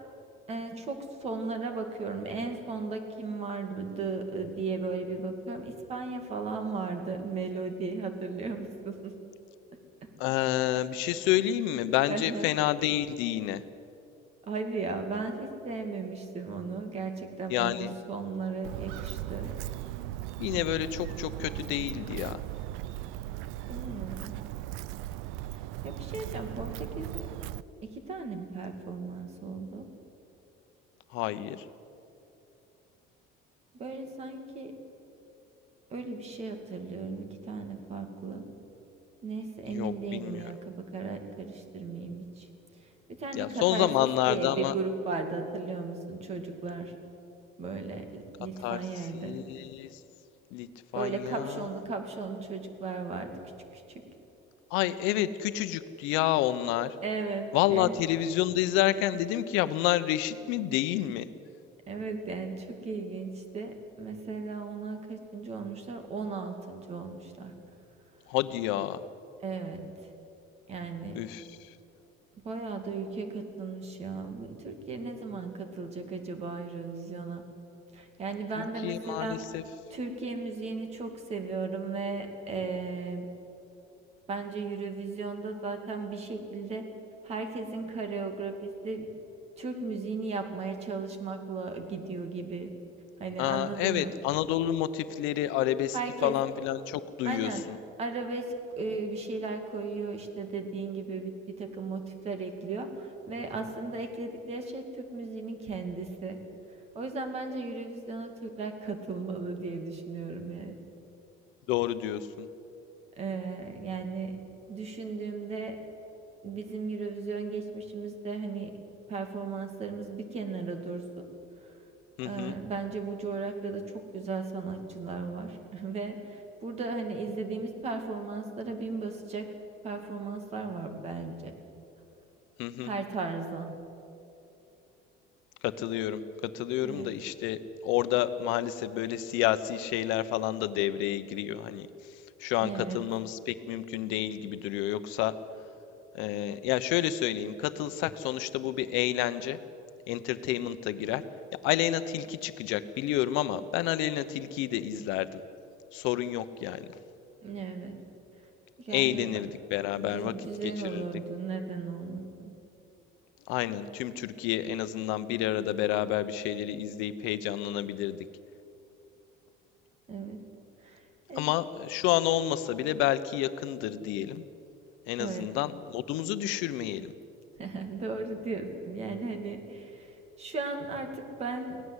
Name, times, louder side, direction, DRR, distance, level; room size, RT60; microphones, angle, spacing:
voice 1, 0.5-9.1 10.0-10.1 12.1-12.5 14.4-19.5 23.7-24.3 25.5-27.4 27.8-29.9 33.7-34.7 35.9-38.4 39.2-42.5 43.1-46.9 47.6-49.4 50.9-53.3 53.7-54.1 57.0-57.9 61.9-67.5 69.4-69.9 70.7-71.2 72.4-77.4 77.9-79.4 79.9-83.3 84.3-86.8 87.2-89.1 89.6-92.7 93.2-94.1 95.9-96.3 97.2-97.7 98.0-106.4 106.9-110.7 113.2-114.3 114.7-115.8 116.4-118.7 119.1-121.3 122.2-123.8 124.1-129.5 129.8-131.6 132.8-133.8 136.8-137.1 142.6-143.0 157.4-158.0 158.8-159.3 160.0-162.5 170.1-170.4 170.8-171.5 175.2-175.5 177.6-181.8, right 4 dB, 30° right, 6 dB, 2.4 m, -36 dB
voice 2, 10.2-13.6 17.5-17.9 20.4-22.4 31.1-31.6 39.7-40.4 43.3-44.7 48.6-48.8 49.2-50.0 50.5-50.7 50.9-51.7 54.7-56.9 57.5-61.3 68.3-69.0 71.1-71.7 78.8-79.6 93.4-96.0 96.2-97.8 111.7-112.5 122.2-122.5 132.6-132.9 135.6-141.9 142.4-145.3 146.1-149.6 150.1-151.2 151.6-155.4 155.9-156.8 158.9-160.3 160.6-161.0 163.5-168.2 171.4-174.4 175.1-177.1, left 13 dB, 90° left, 12 dB, 1.0 m, -29 dB
Walk footsteps, 18.6-27.6, right 15 dB, 90° right, 0.6 m, -38 dB
24.0 x 18.0 x 8.2 m, 2.8 s
cardioid pair, 170°, 20 cm